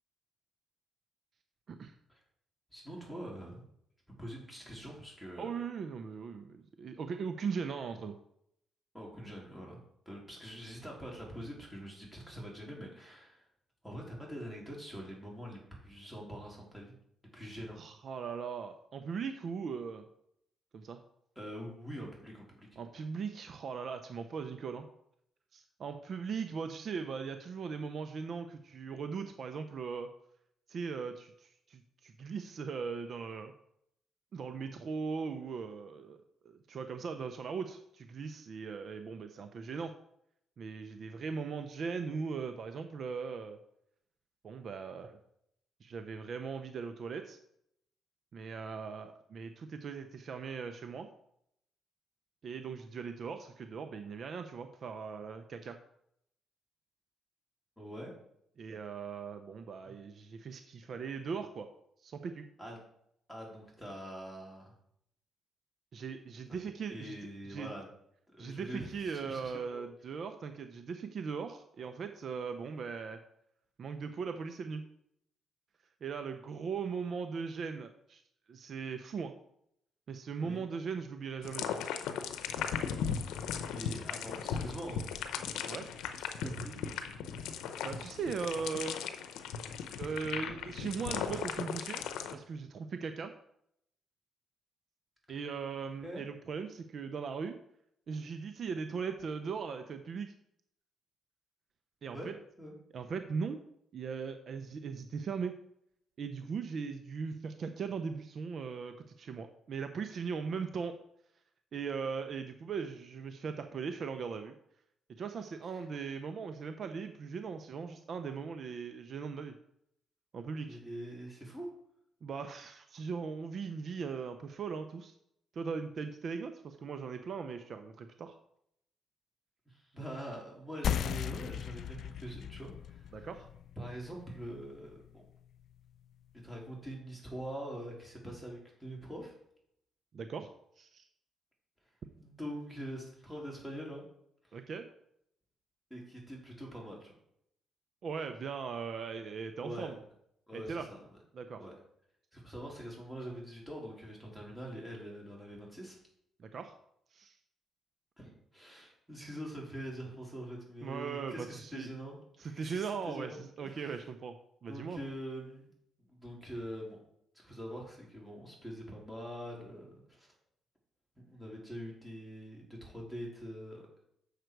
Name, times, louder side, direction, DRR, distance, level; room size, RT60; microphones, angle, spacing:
voice 1, 2.7-3.7 4.2-5.5 8.9-9.8 10.1-13.4 13.8-16.9 17.3-17.8 21.4-22.7 57.8-58.1 59.8-59.9 62.6-62.8 63.3-64.7 66.9-67.9 68.3-69.8 80.4-80.7 83.7-85.0 86.2-86.8 96.0-96.2 102.1-102.3 102.6-102.7 120.7-121.7 129.7-133.3 133.8-135.2 136.3-139.3 142.2-144.0 144.5-144.6 145.9-147.1 149.6-150.0 150.5-151.0 151.6-151.7 152.3-156.0 158.2-164.0 164.7-165.7 166.0-167.0 167.4-170.3 171.2-173.8, equal, ahead, -3 dB, 3.5 m, -44 dB
voice 2, 5.4-8.2 17.8-20.0 20.7-21.0 22.8-24.9 25.5-30.1 30.7-33.5 34.3-36.2 36.4-39.9 40.6-43.6 44.4-45.2 45.8-47.4 48.3-51.1 52.4-55.8 58.6-61.7 62.0-62.5 65.9-67.2 67.4-67.7 68.4-73.2 73.8-74.8 76.0-78.2 78.5-79.3 80.1-81.9 85.7-85.9 87.8-89.0 90.0-92.0 92.3-93.3 95.3-97.6 98.1-100.3 102.0-102.3 102.9-103.6 103.9-105.5 106.2-110.9 111.7-114.5 115.1-119.5 120.3-120.8 122.2-125.1 125.5-128.4 133.1-133.5 140.1-140.5 140.8-141.0 144.5-144.9 148.0-150.0 150.5-150.9 151.3-151.7 156.4-156.7 157.1-157.4 160.8-161.9 162.4-164.4 164.6-165.0, right 5 dB, 55° right, 7 dB, 0.7 m, -39 dB
sound 1, 81.4-92.3, left 7 dB, 90° left, 0.7 m, -37 dB
sound 2, 130.8-136.0, left 10 dB, 65° left, 0.4 m, -38 dB
7.7 x 6.6 x 4.6 m, 0.73 s
cardioid pair, 90°, 0 cm